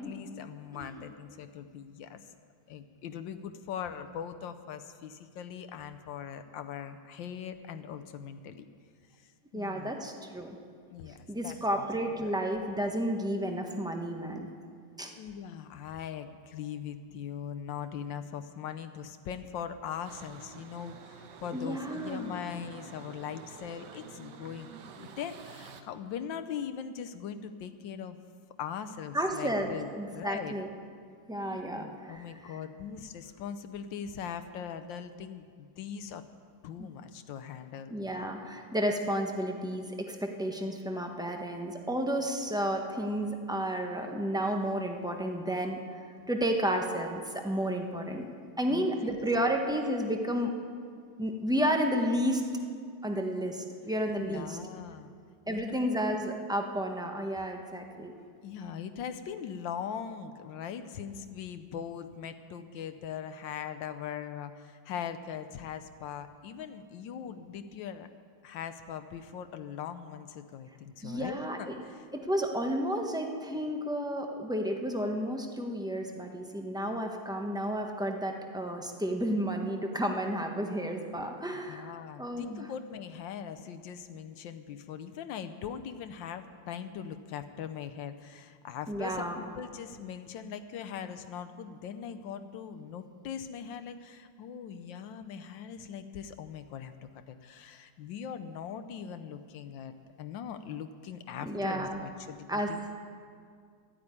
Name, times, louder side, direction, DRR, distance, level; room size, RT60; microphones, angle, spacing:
voice 1, 0.0-2.2 2.7-8.6 9.1-9.9 10.9-11.8 12.2-12.3 15.2-28.2 28.6-30.5 31.3-36.2 36.6-37.9 48.7-49.1 54.1-55.1 55.5-55.9 58.4-68.1 68.4-72.1 81.1-81.3 81.7-96.9 97.3-99.9 100.2-102.9, left 8 dB, 80° left, 9 dB, 1.4 m, -41 dB
voice 2, 9.5-10.6 11.3-14.5 15.0-15.1 21.5-22.3 29.1-30.7 31.3-32.2 36.8-36.9 37.9-45.8 46.3-48.3 48.6-50.5 51.2-52.5 53.0-54.6 55.5-58.1 71.0-71.7 72.1-81.9 82.2-82.7 88.9-89.4 101.4-102.0 102.5-102.7, equal, 5° right, 3 dB, 0.3 m, -32 dB
sound 1, 20.0-25.8, right 6 dB, 70° right, 1.4 m, -49 dB
13.0 x 8.7 x 9.8 m, 2.2 s
omnidirectional pair, 2.1 m